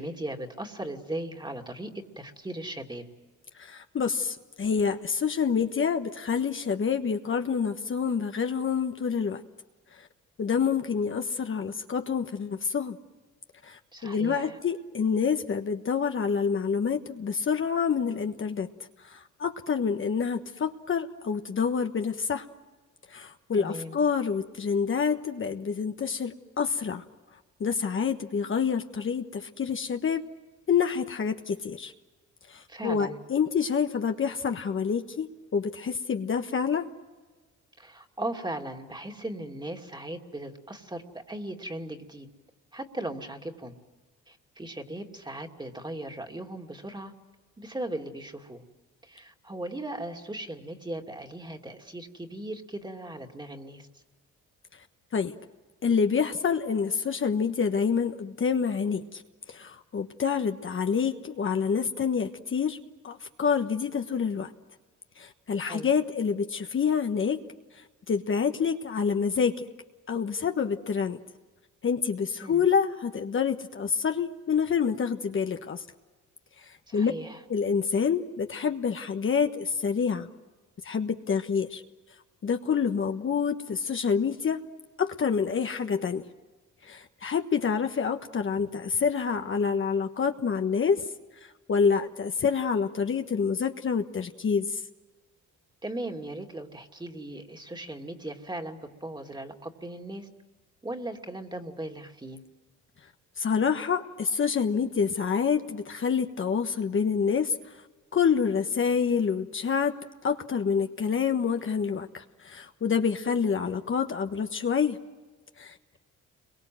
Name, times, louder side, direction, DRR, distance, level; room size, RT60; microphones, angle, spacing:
voice 1, 0.0-3.0 13.9-14.6 23.5-24.0 32.7-33.2 37.8-42.3 42.7-43.8 44.3-47.1 47.6-48.6 49.0-54.0 65.6-65.9 72.4-72.7 76.9-77.4 95.8-100.3 100.8-102.4, right 1 dB, 15° right, 4 dB, 2.7 m, -38 dB
voice 2, 3.6-9.4 10.4-13.0 13.6-18.7 19.1-22.4 23.1-27.0 27.6-30.2 30.7-31.9 32.5-36.9 55.1-55.3 55.8-59.2 59.5-62.8 63.0-64.5 65.2-67.4 68.1-69.7 70.1-71.2 71.8-75.8 76.9-77.1 77.5-80.3 80.8-81.8 82.4-84.6 85.0-86.2 86.8-91.0 91.7-94.8 103.4-107.5 108.1-109.9 110.2-115.0 115.6-116.0, left 6 dB, 40° left, 6 dB, 1.3 m, -27 dB
29.5 x 23.0 x 7.8 m, 1.3 s
cardioid pair, 90°, 30 cm